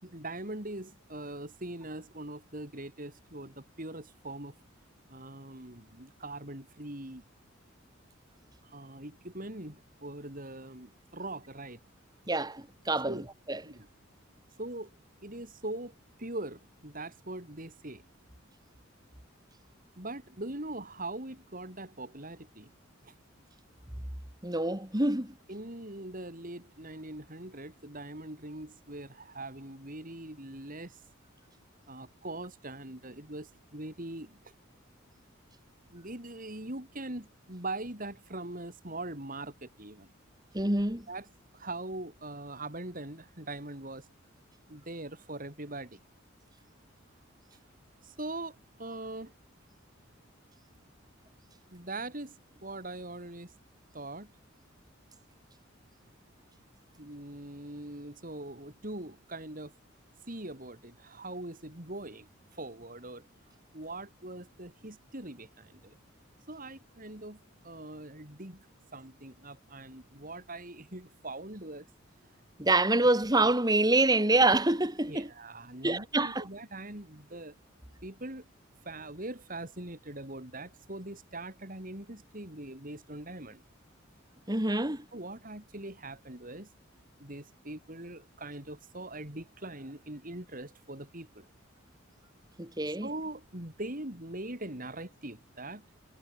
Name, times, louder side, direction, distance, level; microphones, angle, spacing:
voice 1, 0.0-4.5 5.1-7.2 8.6-11.8 13.1-13.3 13.6-13.9 14.6-14.9 15.2-18.0 20.0-22.7 23.0-23.1 25.5-31.0 31.9-34.4 35.9-40.1 41.1-41.3 41.5-44.0 44.7-46.0 48.0-49.3 51.7-53.5 53.9-54.3 57.0-59.7 60.3-62.3 62.6-63.3 63.7-66.0 66.5-68.7 68.9-71.9 75.1-77.5 78.0-78.5 78.8-83.6 85.1-86.7 87.2-91.5 92.9-95.9, right 2 dB, 40° right, 4.4 m, -42 dB
voice 2, 12.3-13.2 13.5-13.6 24.4-25.3 40.5-41.0 72.6-75.3 75.8-76.4 84.5-85.0 92.6-93.1, right 2 dB, 20° right, 2.8 m, -26 dB
head